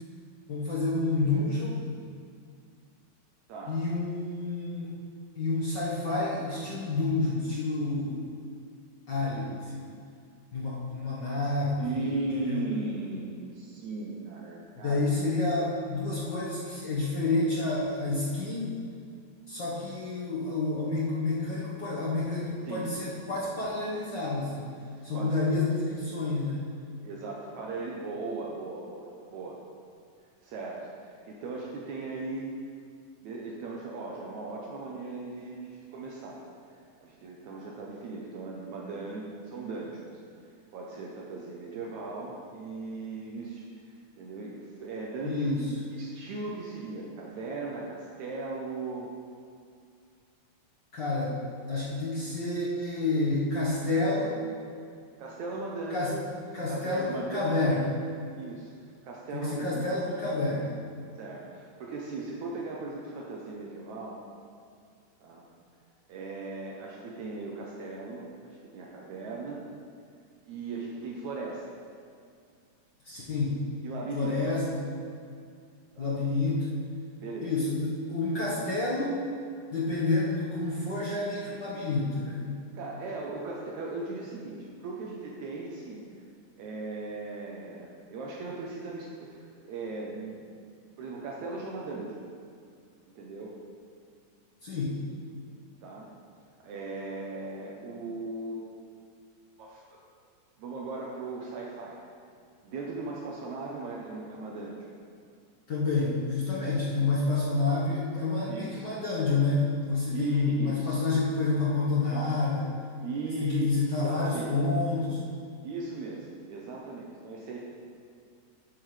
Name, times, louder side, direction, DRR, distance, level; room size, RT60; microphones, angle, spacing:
voice 1, 0.5-1.8 3.7-4.9 5.3-8.2 9.1-9.8 10.5-12.2 12.5-12.7 14.8-18.9 19.5-24.7 25.0-26.6 45.2-45.7 50.9-54.4 55.9-56.1 56.5-57.9 59.3-60.7 73.0-73.6 74.1-74.8 76.0-76.7 77.4-79.2 79.7-82.5 94.6-95.0 105.7-112.7 113.4-115.2, left 3 dB, 50° left, -7 dB, 1.3 m, -29 dB
voice 2, 11.8-15.3 22.7-22.9 25.1-25.4 27.0-29.6 30.4-32.6 33.2-36.4 36.7-40.0 40.4-40.5 40.7-43.7 44.2-49.1 55.2-56.2 56.7-57.9 58.4-58.7 59.0-59.8 61.2-64.2 65.2-65.5 66.1-69.6 70.5-71.6 73.8-74.4 76.0-76.1 77.2-77.5 82.7-86.0 86.6-90.7 91.0-92.2 93.2-93.6 95.5-96.1 96.6-98.9 99.6-100.0 100.6-102.0 102.6-104.9 108.5-108.9 110.1-111.2 113.0-113.7 114.0-114.5 115.6-117.6, right 3 dB, 70° right, -2 dB, 2.1 m, -37 dB
12.0 x 7.6 x 3.3 m, 2.2 s
omnidirectional pair, 3.6 m